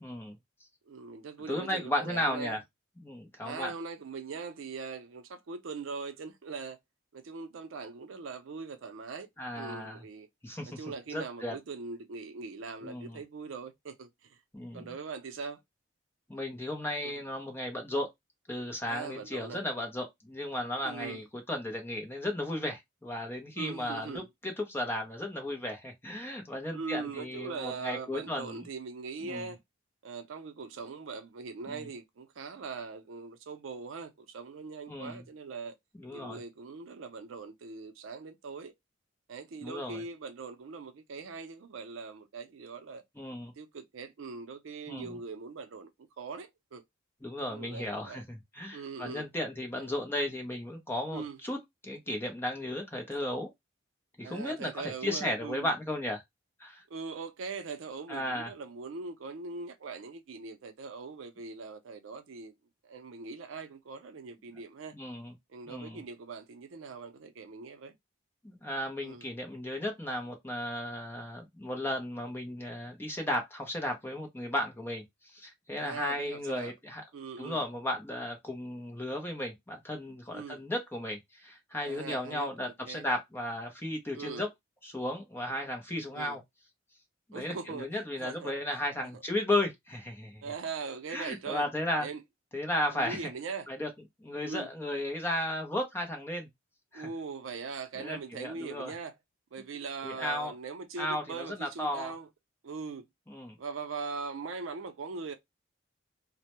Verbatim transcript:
Ừm. Ừm, mình rất vui được Tối hôm nói nay chuyện của với bạn bạn thế ngày hôm nào nhỉ? nay. Ừm, cảm ơn À, bạn. hôm nay của mình nhá, thì, à, cũng sắp cuối tuần rồi, cho nên là nói chung tâm trạng cũng rất là vui và thoải mái. Ừm, bởi À, vì nói chung là khi rất nào mà tuyệt. cuối tuần được nghỉ nghỉ làm là cứ Ừm, thấy vui rồi. Còn đối ừm. với bạn thì sao? Mình thì hôm nay nó một ngày bận rộn, từ sáng À, đến bận rộn chiều rất à? là bận rộn, nhưng mà nó là Ừm. ngày cuối tuần để được nghỉ nên rất là vui vẻ. Và đến khi mà lúc Ừm. kết thúc giờ làm là rất là vui vẻ. Và nhân tiện Ừm, nói chung thì một ngày là cuối bận tuần rộn thì mình nghĩ ừm, á, ờ, trong cái cuộc sống và và hiện nay ừm, thì cũng khá là, ừm, xô bồ ha, cuộc sống nó nhanh quá, ừm, cho nên là đúng nhiều rồi, người cũng rất là bận rộn từ sáng đến tối. Đấy, thì đúng đôi rồi. khi bận rộn cũng là một cái cái hay chứ không phải là một cái gì đó là Ừm, tiêu cực hết. Ừm, đôi khi nhiều ừm, người muốn bận rộn cũng khó đấy. Ừm, đúng nói rồi, chung là mình đấy là hiểu. một cái. Ừm, ừm, Và ừm. nhân tiện thì bận Đấy. rộn đây thì mình vẫn có một Ừm. chút cái kỷ niệm đáng nhớ thời thơ ấu, thì không À, biết là thời có thơ thể chia ấu à? sẻ được với Ừm. bạn không nhỉ? Ừ, ô thời thơ ấu mình cũng À, rất là muốn có những nhắc lại những cái kỷ niệm thời thơ ấu, bởi vì là thời đó thì, à, mình nghĩ là ai cũng có rất là nhiều kỷ niệm ha. ừm, Ừm, đối với kỷ ừm. niệm của bạn thì như thế nào? Bạn có thể kể mình nghe với. À, mình Ừm. kỷ niệm mình nhớ nhất là một, à, một lần mà mình, à, đi xe đạp, học xe đạp với một người bạn của mình. Thế là À, đi hai học xe người đạp. h Ừm, đúng ừm, rồi, một bạn, à, cùng lứa với mình, bạn thân, gọi là, ừm. thân nhất của mình. Hai đứa À, đèo thân nhau nhất, đạp ô tập xe đạp và phi từ trên Ừm. dốc xuống và hai thằng phi xuống Ừm. ao. Đấy là kiểu nhớ nhất vì là lúc đấy là hai thằng chưa biết bơi. À, ô vậy trời, Và thế là em thế là phải nguy hiểm đấy nhá. phải được người Ừm. dợ người ấy ra vớt hai thằng lên. Ồ, vậy à? Cái Đấy này là mình kỷ thấy niệm nguy đúng hiểm đấy rồi. nhá. Bởi vì Vì là ao nếu mà chưa biết ao thì bơi nó mà rất thì là xuống to. ao ừ, Ừm, và và và may mắn mà có người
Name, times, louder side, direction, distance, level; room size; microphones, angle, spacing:
voice 1, 0.0-0.4 1.5-2.6 3.0-3.7 9.4-10.0 10.4-10.8 11.1-11.6 12.8-13.2 14.5-14.9 16.3-18.1 18.5-28.7 29.2-29.5 31.7-31.9 34.9-35.2 35.9-36.4 39.6-40.0 43.2-43.5 44.9-45.2 47.2-51.6 51.8-53.5 54.2-56.2 56.6-56.8 58.1-58.5 64.9-65.3 65.7-66.0 68.4-75.0 75.3-77.0 77.4-84.5 84.8-86.4 87.3-90.4 91.1-92.1 92.5-93.3 93.7-93.9 94.2-96.5 96.9-97.1 98.0-98.9 100.0-100.5 101.0-102.1 103.3-103.6, left 1 dB, 10° left, 0.5 m, -35 dB
voice 2, 0.9-2.6 3.4-6.8 7.1-9.3 9.6-10.3 10.6-14.4 14.7-15.6 17.0-17.2 18.9-19.6 20.8-21.2 23.6-24.3 26.7-29.6 30.0-35.7 36.1-38.7 39.3-43.0 43.6-46.8 47.4-48.2 48.7-49.3 49.7-49.9 51.1-51.4 54.2-55.7 56.9-62.5 62.8-64.9 65.5-67.9 69.0-69.3 75.8-76.7 77.1-77.6 80.3-80.6 81.8-83.1 84.1-84.5 86.1-86.4 87.3-88.5 89.0-89.2 90.4-91.7 92.0-92.2 92.9-93.7 94.4-94.7 96.9-99.1 99.5-102.3 102.6-103.1 103.6-105.3, right 4 dB, 80° right, 0.4 m, -41 dB
2.1 x 2.1 x 2.8 m
head